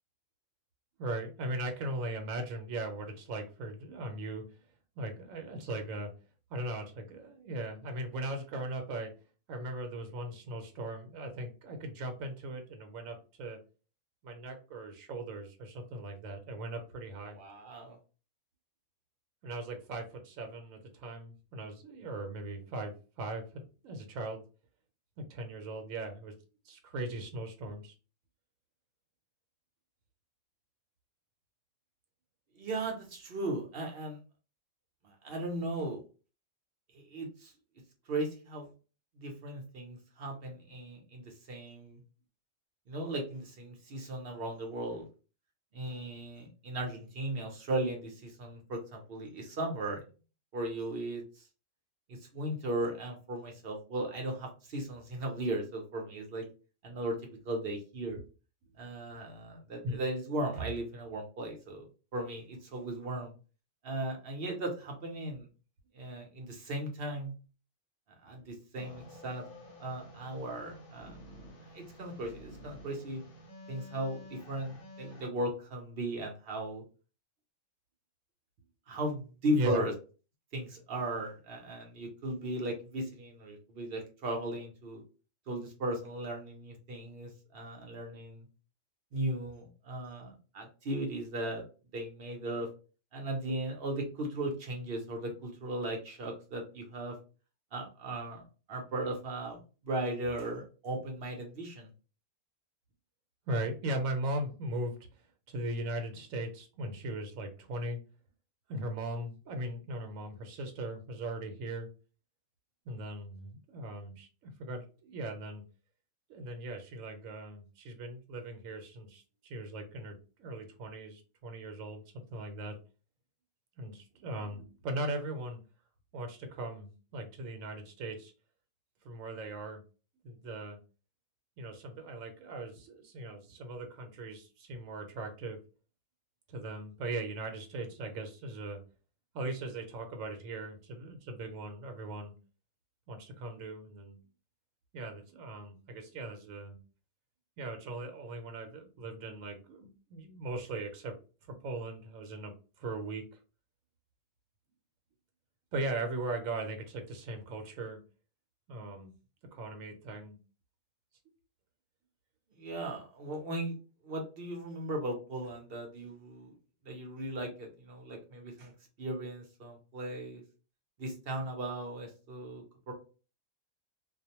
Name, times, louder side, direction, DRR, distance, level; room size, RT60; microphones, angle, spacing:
voice 1, 1.0-4.4 5.0-6.1 6.5-9.1 9.5-13.6 14.2-17.4 19.4-24.4 25.2-26.3 26.6-27.9 58.1-58.2 59.1-59.2 59.8-60.0 66.4-66.5 68.4-68.5 79.5-79.8 103.5-104.9 105.5-108.0 108.7-111.9 112.9-115.6 116.3-122.8 123.8-125.6 126.1-128.3 129.0-129.8 130.2-130.8 131.6-135.6 136.5-138.8 139.3-142.3 143.1-144.2 144.9-146.8 147.6-151.1 151.5-153.3 155.7-158.0 158.7-159.1 159.5-160.4, right 1 dB, 85° right, 5 dB, 1.1 m, -39 dB
voice 2, 17.3-18.0 32.6-34.2 35.0-36.0 36.9-37.5 38.1-38.7 39.2-42.0 42.9-45.1 45.7-50.0 50.5-51.4 52.1-56.4 56.8-57.2 57.4-58.2 58.8-61.9 62.1-63.3 63.8-65.5 65.9-67.4 68.2-69.4 69.8-71.1 71.7-73.2 73.7-76.8 78.9-79.9 80.5-85.0 85.5-88.5 89.1-91.6 91.9-92.7 93.1-97.2 97.7-101.9 162.6-163.8 164.0-166.5 166.8-168.7 169.0-170.4 171.0-172.9, right 1 dB, 55° right, 2 dB, 0.8 m, -37 dB
sound 1, 68.8-75.3, equal, 50° left, 0.8 m, -51 dB
2.5 x 2.0 x 2.8 m, 0.34 s
omnidirectional pair, 1.4 m